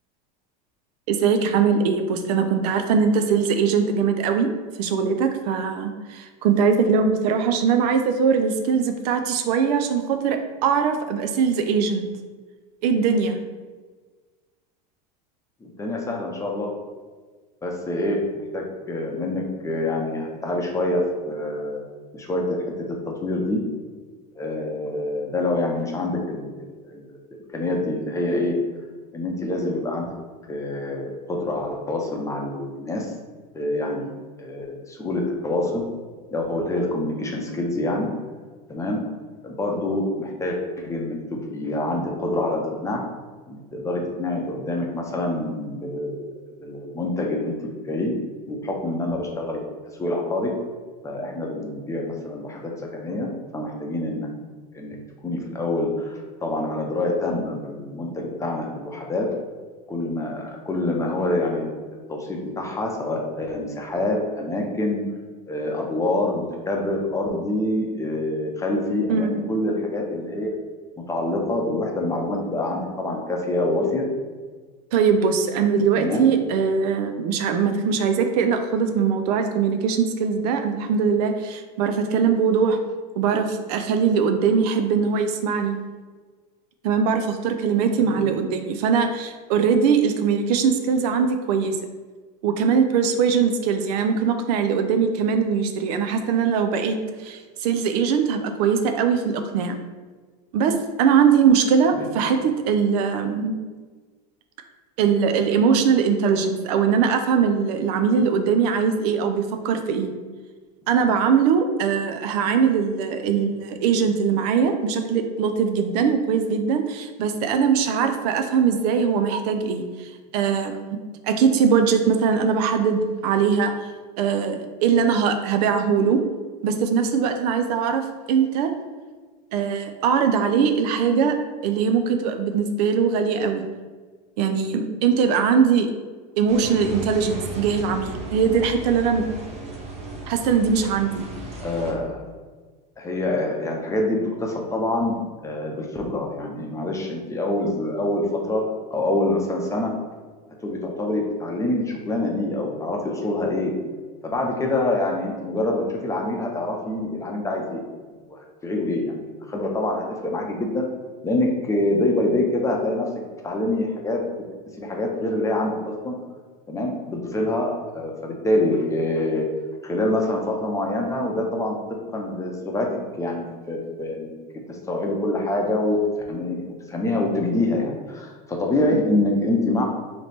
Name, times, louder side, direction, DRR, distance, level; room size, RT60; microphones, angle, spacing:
voice 1, 1.1-4.5 4.8-12.1 12.8-13.4 69.1-69.3 74.9-82.8 83.2-85.8 86.8-91.7 92.4-99.8 100.5-103.6 105.0-110.1 110.9-119.8 120.3-121.0 121.2-123.7 124.2-126.2 126.6-128.7 129.5-131.4 131.6-133.7 134.4-135.9 136.4-139.2 140.3-141.3 178.9-179.0, right 6 dB, 75° right, 6 dB, 0.5 m, -21 dB
voice 2, 15.6-16.7 17.6-18.2 18.5-21.8 22.1-22.6 22.9-23.6 24.4-27.0 27.5-28.5 29.1-30.1 30.5-33.1 33.5-34.1 34.4-35.8 36.3-38.1 38.7-39.0 39.4-43.0 43.5-46.2 46.6-48.1 48.5-49.6 50.0-50.5 51.0-54.3 54.7-55.0 55.2-59.3 59.9-65.0 65.5-70.5 71.1-74.0 76.0-76.2 88.0-88.3 102.0-102.1 141.6-142.3 143.0-145.2 145.4-148.6 148.9-149.9 150.6-153.7 154.2-157.8 158.6-160.9 161.2-163.1 163.4-164.2 164.8-166.2 166.7-169.5 169.8-171.7 172.1-172.9 173.2-174.3 174.9-176.0 176.3-176.6 176.9-179.8, left 1 dB, 15° left, 0 dB, 0.7 m, -26 dB
sound 1, 136.5-141.9, right 1 dB, 30° right, 0.9 m, -35 dB
3.2 x 2.9 x 4.2 m, 1.4 s
supercardioid pair, 120°, 21 cm